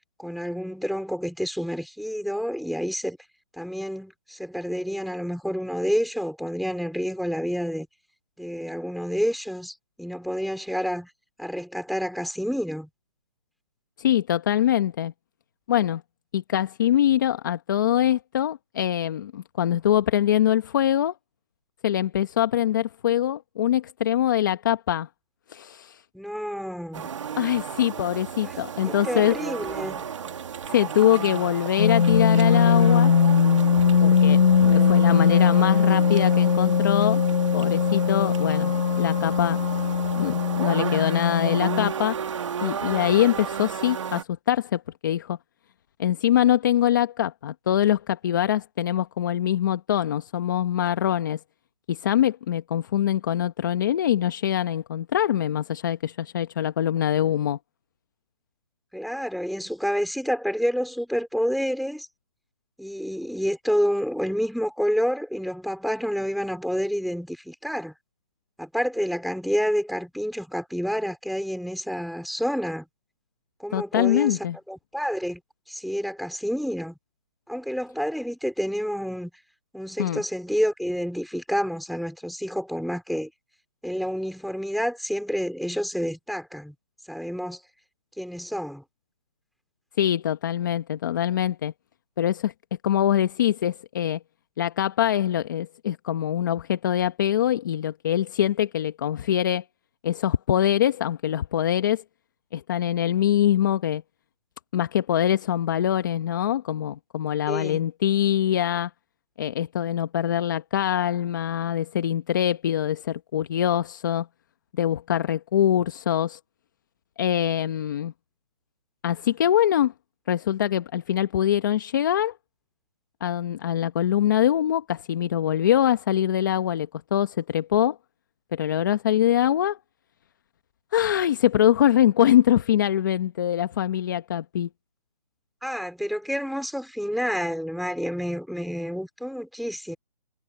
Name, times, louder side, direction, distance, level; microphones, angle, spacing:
voice 1, 0.2-3.2 3.6-7.9 8.4-11.1 11.4-12.9 26.1-27.1 28.4-30.1 58.9-62.1 62.8-67.9 68.6-72.9 73.6-75.4 75.7-77.0 77.5-79.3 79.7-83.3 83.8-86.7 87.1-87.6 88.2-88.8 107.5-107.9 135.6-140.0, equal, ahead, 4.5 m, -29 dB
voice 2, 14.0-15.1 15.7-16.0 16.3-21.1 21.8-25.1 25.5-26.0 27.4-29.4 30.7-33.1 34.0-37.2 37.5-39.6 40.2-42.2 42.6-45.4 46.0-51.4 51.9-57.6 73.7-74.6 80.0-80.2 90.0-91.7 92.2-92.5 92.8-94.2 94.6-99.6 100.0-102.0 102.5-104.0 104.7-108.9 109.4-114.3 114.7-116.4 117.2-118.1 119.0-119.9 120.3-122.3 123.2-128.0 128.5-129.8 130.9-134.7, left 11 dB, 30° left, 0.9 m, -23 dB
sound 1, 26.9-44.2, right 7 dB, 50° right, 2.3 m, -33 dB
sound 2, 31.8-41.9, left 6 dB, 75° left, 2.0 m, -20 dB
hypercardioid pair, 170°, 20 cm